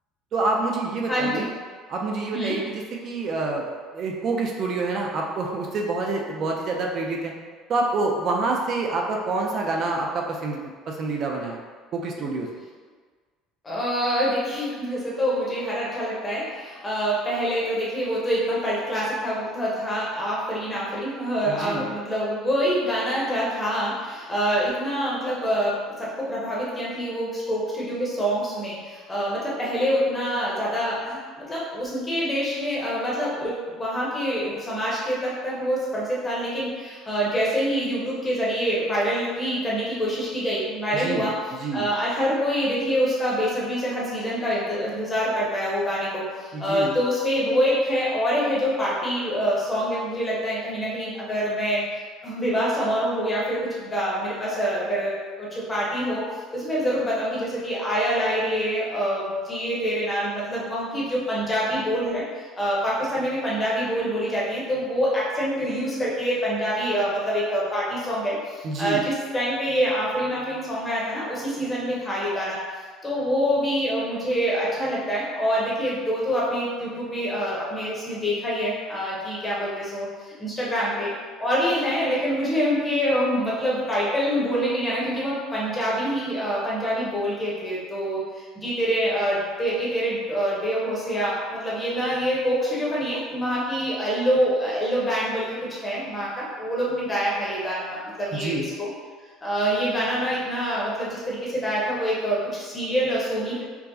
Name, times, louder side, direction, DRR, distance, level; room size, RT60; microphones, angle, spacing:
voice 1, 0.3-1.5 1.9-3.6 3.9-7.3 7.7-11.6 11.9-12.6 21.5-21.9 40.9-41.3 41.5-41.9 46.5-47.0 68.6-69.0 98.3-98.7, right 3 dB, 35° right, 0 dB, 0.4 m, -27 dB
voice 2, 1.1-1.5 2.3-2.6 13.6-41.3 41.7-55.1 55.4-72.6 73.0-81.1 81.4-98.9 99.4-103.6, equal, 15° left, -6 dB, 0.7 m, -26 dB
4.5 x 2.1 x 2.6 m, 1.5 s
cardioid pair, 180°, 0 cm